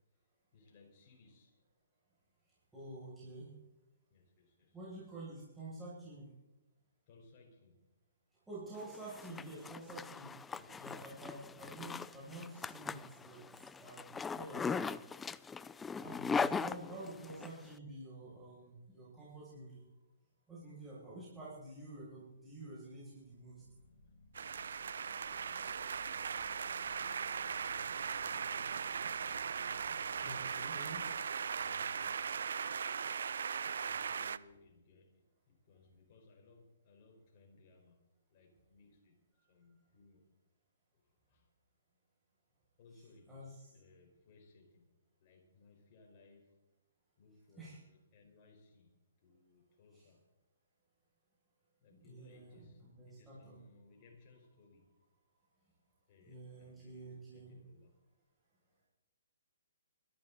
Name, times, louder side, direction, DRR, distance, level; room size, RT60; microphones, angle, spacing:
voice 1, 0.5-1.6 4.1-4.8 7.1-7.8 10.5-10.9 11.6-12.0 12.8-13.1 16.6-17.1 24.0-24.1 25.2-29.2 30.1-31.1 31.5-32.3 33.9-38.0 38.3-40.3 40.9-41.5 42.8-44.9 45.2-46.5 47.2-48.9 49.2-50.2 51.8-54.9 56.1-58.0, left 3 dB, 40° left, 1 dB, 5.0 m, -64 dB
voice 2, 2.7-3.5 4.7-6.3 8.5-10.3 10.7-13.4 13.8-14.1 14.3-15.0 16.0-19.8 20.5-23.6 30.2-31.0 43.3-43.7 47.6-47.8 49.9-50.0 51.9-53.6 56.3-57.6, right 2 dB, 5° right, -10 dB, 7.4 m, -49 dB
Zipper (clothing), 8.8-17.5, left 5 dB, 10° left, 0.4 m, -39 dB
sound 1, 18.6-18.8 23.2-33.4, left 2 dB, 70° left, 1.7 m, -62 dB
sound 2, 24.4-34.4, right 6 dB, 70° right, 0.6 m, -39 dB
21.5 x 14.0 x 4.2 m, 1.0 s
hypercardioid pair, 140°, 0 cm